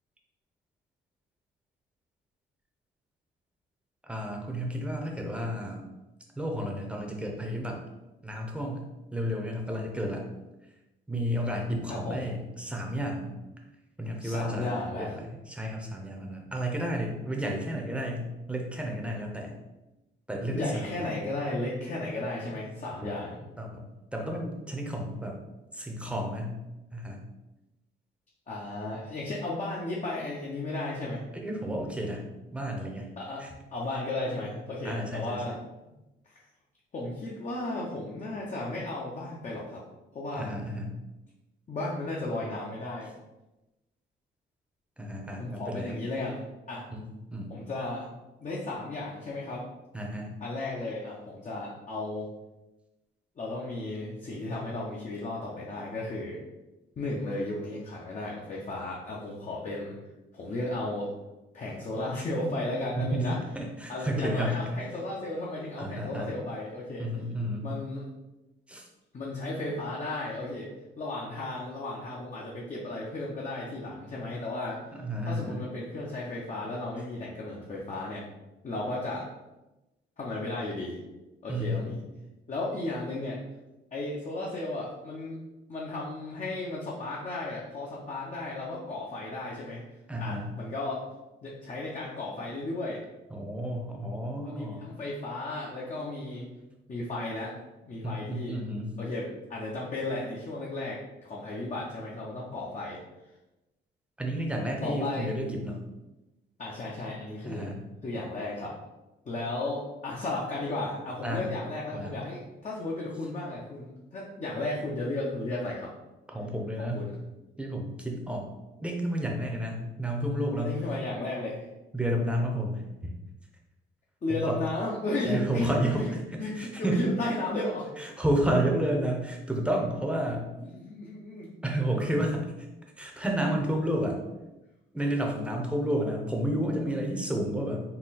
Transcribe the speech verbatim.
อ่าคุณครับคิดว่าถ้าเกิดว่าโลกของเราเนี่ยกำลังจะเกิดภัยพิบัติน้ำท่วมเร็วๆเนี่ยครับกำลังจะเกิดละมีโอกาสหยิบของได้ครับผมสามอย่างคุณครับคิดว่าจะสามอย่างนะเกิดอะไรใช่ครับสามอย่างนั้นนะอะไรก็ได้เลยใหญ่แค่ไหนก็ได้เล็กแค่ไหนก็ได้แล้วแต่แต่เลือกใหญ่ได้สี่อย่างแค่ไหนก็ได้เล็กแค่ไหนก็ได้ใช่ไหมสามอย่างต้องครับแต่มันต้องเป็นชนิดของแบบสิ่งของนะอ่าฮะอ่าอย่างเช่นเอาบ้านนี้ไปอันอันนี้ไม่ได้ใช่ไหมเอ้ยผมว่าโอเคนะบ้านอะไรเงี้ยอ่าเอาบ้านก็ได้ใช่ไหมโอเคอ่าใช่แต่ว่าใช่ใช่ผมคิดว่าผมน่าจะไม่เอาบ้านไปหรอกครับเพราะว่าอ่าฮะอ่าฮะบ้านมันน่าจะลอยน้ำไม่ได้อ่าฮะอ่าผมขอเป็นอย่างมันเป็นยังไงนี้แล้วกันอ่ะอืมอืมผมจะได้สามอย่างใช่ไหมครับอ่าฮะอันแรกเลยอ่ะผมจะเอาเราต้องมีสิ่งที่ทำให้เรามีชีวิตรอดต่อไปได้ก็คือหนึ่งเลยยุคนี้ขาดไม่ได้ของไฟฟ้าอ่ะผมขอเป็นผมเลือกเอาแผงโซลาร์เซลล์ไปแล้วกันอันหนึ่งนะอ่ะโอเคอย่างครับ น้อยอ่ะแผงโซลาร์เซลล์ทำไมถึงเอาแผงอ่าอ่าอ่าโซลาร์เซลล์ไปโอเคอืมอืมมันมันใช้ไฟฟ้าได้โอเคระหว่างทางระหว่างทางผมอาจจะไปเก็บอะไรเพิ่มก็ได้ทีหลังใช่ไหมแต่ว่าอ่าถ้าสมมติมันเป็นเครื่องใช้ไฟฟ้าแล้วเราไม่มีแหล่งกำเนิดไฟฟ้าเนี่ยเราก็จะทำอะไรไม่ได้อยู่ดีโออืเคตรงนี้มแล้วอีกอย่างหนึ่งเนี่ยไอโซลาร์เซลล์อ่ะมันมันทำให้มันสปาร์กได้อ่ะพอสปาร์กได้เราก็ก่อไฟได้ใช่ไหมอ่ะอ่าฮะมันก็ใช้ในการก่อไฟได้ด้วย โอ้โหตอนนี้มีทั้งไฟฟ้าแล้วก็มีมีไฟแล้วมีไฟอืมที่อืมโอเคอาจจะจำเป็นแหละในช่วงแรกๆของภัยพิบัติใช่ไหมเราก็ต้องก่อไฟอันนี้คืออย่างแรกที่ต่อไปคุณจะเลือกหยิบเนาะอ่าใช่ใช่อันนี้คืออ่าฮะคืออย่างแรกครับแล้วอ่ะสลับกันดีกว่าอ่ะผมอ่าเลือกอย่างแรกแล้วผมอยากให้ถ้าสมมติเป็นคุณบ้างอ่ะคุณถ้าอย่างแรกคุณจะเลือกคุณเลือกอะไรครับของผมเลยนะของคุณที่ผมคิดออกเด้งขึ้นมาอย่างแรกเลยนะน้ำท่วมโลกแล้วเด้งขึ้นมาอย่างแรกเลยเรือดำน้ำครับผมผมขอเรือดำน้ำเฮ้ย ใช่ผมขอยก อยู่อยู่ใต้น้ำได้เหรอ ผมขอยกเรือนะถูกต้องเพราะว่า ผมคิดว่าถ้าน้ำมันท่วมโลกอ่ะในระดับของน้ำท่วมโลกอะนะผมไม่รู้ว่าจะมีอะไรที่สูงกว่าแบบ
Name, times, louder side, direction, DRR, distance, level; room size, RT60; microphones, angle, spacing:
voice 1, 4.1-5.8 6.4-7.8 8.2-8.8 9.1-10.3 11.1-13.4 14.0-14.7 14.9-19.6 20.3-21.1 23.0-23.1 23.6-23.9 24.1-25.3 25.7-26.6 26.9-27.2 31.3-32.2 32.5-33.1 33.4-33.5 34.8-35.5 40.4-40.9 45.0-46.0 46.9-47.0 47.3-47.6 49.9-50.3 63.0-63.3 63.6-64.6 65.8-66.3 67.0-67.7 68.7-68.9 74.9-75.6 81.5-82.0 90.1-90.5 93.3-94.9 98.0-98.9 104.2-105.8 107.4-107.8 111.2-111.5 111.9-112.2 116.3-117.1 117.6-118.5 118.8-120.8 121.9-122.8 124.3-124.6 125.2-126.0 126.3-127.4 128.0-130.5 131.6-132.5 133.0-134.2 134.9-137.8, equal, 5° right, 0 dB, 0.8 m, -31 dB
voice 2, 11.9-12.3 14.2-15.2 20.5-23.4 28.5-31.2 33.2-33.4 33.7-35.6 36.9-39.8 40.1-40.5 41.7-43.1 45.4-46.9 47.5-48.1 48.4-49.6 50.4-52.3 53.4-56.4 57.0-60.0 60.3-61.1 61.5-63.4 63.9-67.1 67.6-68.1 69.1-70.7 71.0-74.8 75.2-78.2 78.6-79.3 80.2-81.0 81.4-82.0 82.5-83.4 83.9-85.4 85.7-89.8 90.2-91.1 91.4-93.0 94.4-96.5 96.9-97.5 97.8-98.6 99.0-103.0 104.8-105.3 106.6-107.7 108.0-108.7 109.2-115.9 116.8-117.1 120.6-121.7 124.2-126.1 126.4-127.9 130.6-131.5, left 2 dB, 35° left, -4 dB, 0.8 m, -34 dB
4.0 x 2.2 x 4.1 m, 1.0 s
cardioid pair, 90°, 20 cm